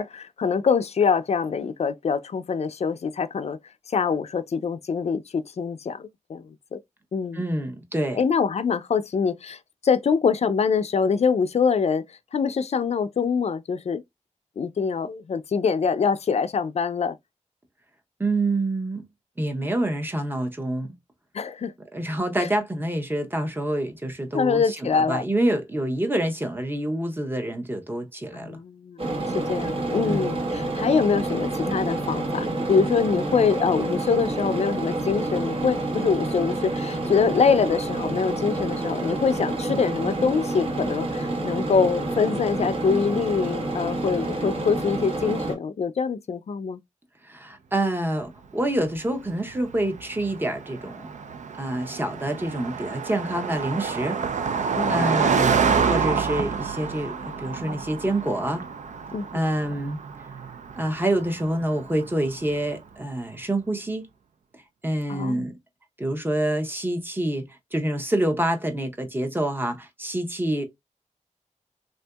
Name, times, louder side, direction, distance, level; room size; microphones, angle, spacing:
voice 1, 0.0-3.6 3.9-6.8 7.1-7.5 8.1-14.0 14.6-17.2 21.3-21.7 22.4-22.5 24.3-25.2 28.3-46.8 54.8-55.1 59.1-59.5 65.1-65.5, left 5 dB, 60° left, 0.4 m, -24 dB
voice 2, 7.3-8.2 18.2-19.0 19.4-20.9 21.9-28.6 30.0-30.4 47.2-51.1 51.6-54.2 54.9-55.6 55.9-58.6 59.3-60.0 60.7-64.1 64.8-65.6 66.0-70.6, right 1 dB, 15° right, 0.7 m, -27 dB
sound 1, 29.0-45.5, right 2 dB, 50° right, 1.2 m, -28 dB
Car passing by, 48.9-62.6, right 6 dB, 75° right, 0.4 m, -28 dB
3.6 x 2.6 x 2.2 m
wide cardioid pair, 105°, 13 cm